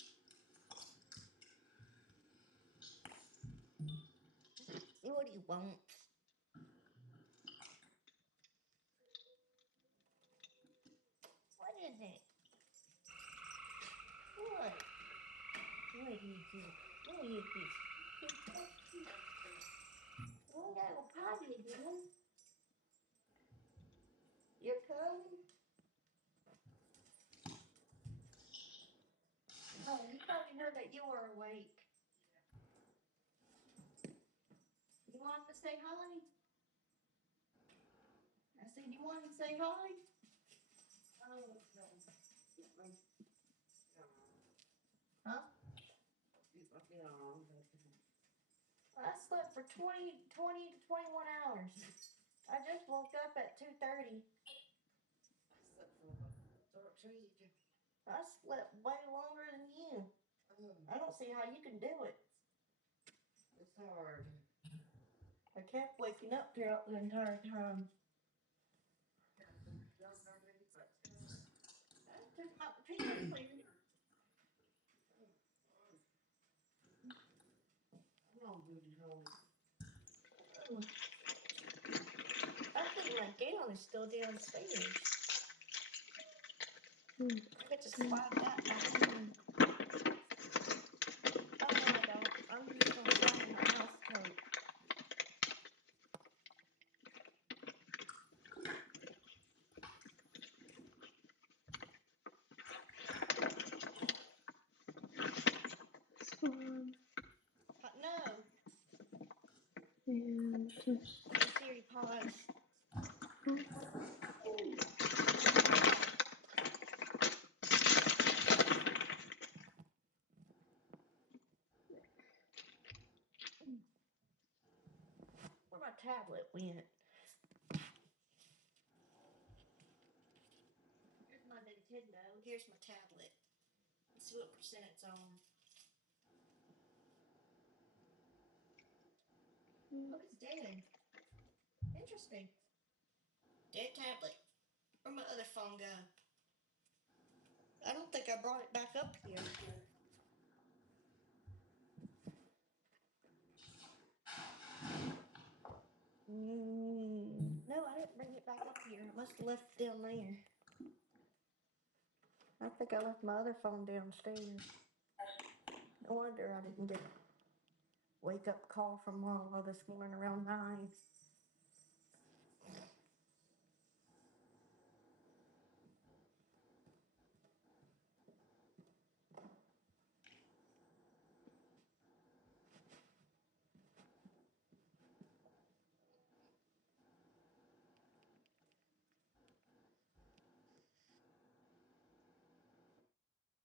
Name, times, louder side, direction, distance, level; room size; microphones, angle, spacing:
voice 1, 0.0-4.8 6.5-7.7 20.2-20.6 23.5-24.6 26.7-27.0 27.3-29.0 29.5-30.0 30.3-30.4 32.5-32.9 33.4-34.1 37.5-38.2 38.8-39.0 44.2-44.5 45.6-45.7 54.5-54.6 55.5-56.6 64.2-64.3 64.8-65.3 69.6-69.9 71.1-72.5 73.0-73.4 76.8-77.5 79.3-79.4 79.8-80.0 98.5-98.8 99.8-99.9 100.6-100.9 101.7-101.8 103.1-103.2 103.9-104.0 109.5-109.6 110.7-111.1 112.9-114.8 120.5-121.3 121.7-122.2 122.7-123.2 124.6-125.5 128.9-131.5 134.1-134.4 136.3-140.2 141.3-141.5 141.8-142.2 143.4-143.8 147.1-147.9 149.4-152.3 153.3-156.4 157.4-157.8 159.0-159.3 161.1-161.2 164.6-164.7 165.2-166.1 172.2-172.5 174.1-176.3 176.6-177.3 177.6-177.8 178.4-178.7 180.2-183.0 184.0-184.4 185.0-185.6 186.3-186.5 187.0-188.4 189.4-189.9 190.2-190.8 191.1-193.0, equal, 25° left, 7.2 m, -56 dB
voice 2, 4.7-6.1 9.3-9.4 11.2-12.2 13.0-14.0 14.4-15.1 15.5-16.8 17.1-17.8 18.2-20.0 20.5-22.1 24.6-25.5 26.5-26.6 29.7-31.7 33.8-34.2 34.5-34.6 35.1-36.2 38.5-40.0 40.5-40.6 40.9-43.0 44.0-44.3 45.2-45.5 46.5-48.0 48.9-52.1 52.4-54.3 55.5-56.3 56.7-57.5 58.1-60.1 60.5-62.1 63.6-64.4 65.5-67.9 69.4-71.3 72.1-73.6 75.2-75.3 75.7-76.0 77.0-77.1 77.9-78.0 78.3-79.3 80.5-81.0 81.5-81.6 82.7-85.1 86.2-86.4 87.2-89.3 91.6-94.3 107.8-108.5 109.8-109.9 111.4-112.5 113.4-113.6 115.9-116.0 123.6-123.8 125.3-127.3 127.6-127.9 128.4-128.5 131.3-133.3 134.2-135.4 135.7-135.9 140.0-140.8 141.9-142.5 143.7-144.4 145.0-146.1 147.8-149.4 152.0-152.5 156.3-158.6 158.9-160.4 162.4-164.7 166.0-167.3 168.2-170.9 172.6-173.0 175.9-176.0 176.9-177.0 178.8-178.9 179.3-179.6 182.7-183.1 184.0-184.1, right 4 dB, 40° right, 0.5 m, -47 dB
sound 1, 13.1-20.3, right 2 dB, 5° right, 0.9 m, -53 dB
voice 3, 80.8-83.1 84.7-87.4 88.0-89.2 89.5-92.5 92.8-94.6 95.2-95.5 97.1-97.2 97.6-98.0 100.4-101.1 101.7-101.9 102.6-104.3 105.0-105.8 106.2-106.9 110.1-111.5 112.0-112.3 113.5-113.7 114.8-116.2 116.5-117.4 117.6-119.7 121.9-122.0 122.6-122.9 123.4-123.5 139.9-140.1, left 4 dB, 65° left, 0.5 m, -38 dB
21.5 x 11.0 x 2.3 m
head